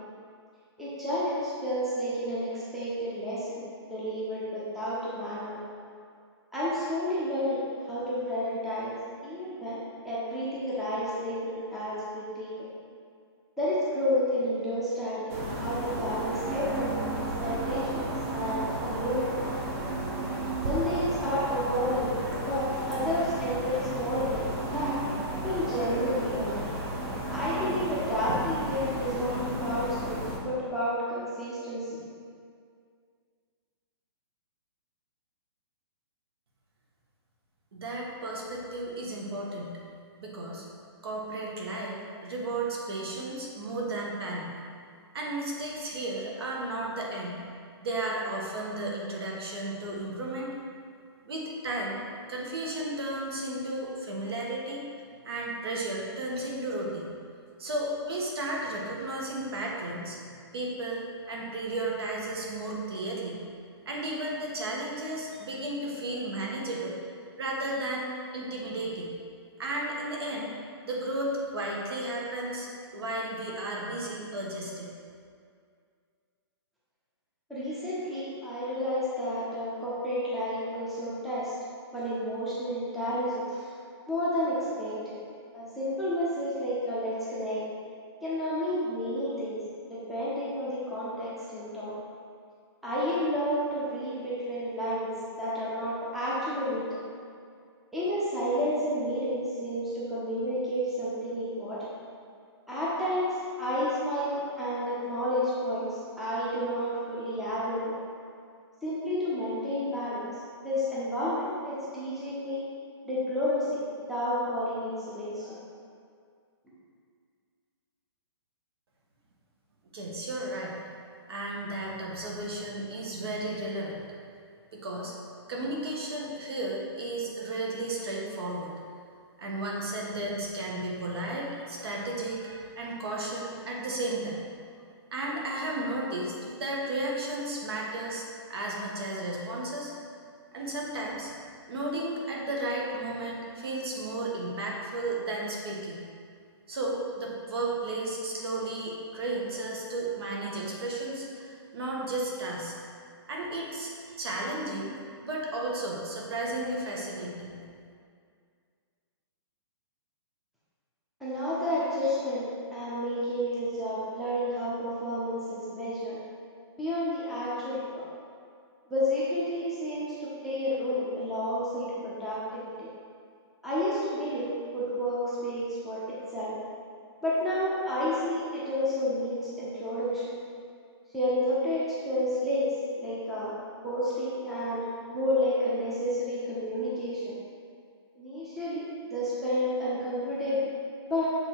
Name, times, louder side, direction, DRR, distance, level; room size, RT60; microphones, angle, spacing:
voice 1, 0.8-3.6 3.9-5.6 6.5-7.6 7.9-9.0 9.2-12.5 13.6-16.9 17.4-19.5 20.6-25.0 25.4-26.6 27.3-32.0 77.5-81.5 81.9-83.7 84.1-85.2 85.5-87.6 88.2-89.6 89.9-91.9 92.8-97.0 97.9-101.9 102.7-108.0 108.8-110.3 110.6-112.6 113.0-113.8 114.1-115.6 161.2-166.2 166.8-168.0 168.9-172.9 173.6-176.5 177.2-180.3 181.1-187.3 188.2-188.8 189.1-190.7 191.1-191.3, equal, ahead, -10 dB, 0.7 m, -30 dB
sound 1, 15.3-30.4, right 1 dB, 30° right, 1.0 m, -33 dB
voice 2, 37.7-39.8 40.2-40.7 41.0-44.5 45.1-47.4 47.8-50.5 51.2-52.0 52.3-54.8 55.2-57.0 57.6-60.2 60.5-63.4 63.8-67.0 67.4-69.1 69.6-70.5 70.8-74.9 119.9-120.8 121.3-124.0 124.7-125.1 125.5-128.7 129.4-134.4 135.1-138.2 138.5-139.9 140.5-141.4 141.7-146.0 146.7-152.7 153.3-157.6, right 2 dB, 65° right, -2 dB, 1.4 m, -33 dB
7.3 x 3.3 x 4.6 m, 2.2 s
hypercardioid pair, 165°, 14 cm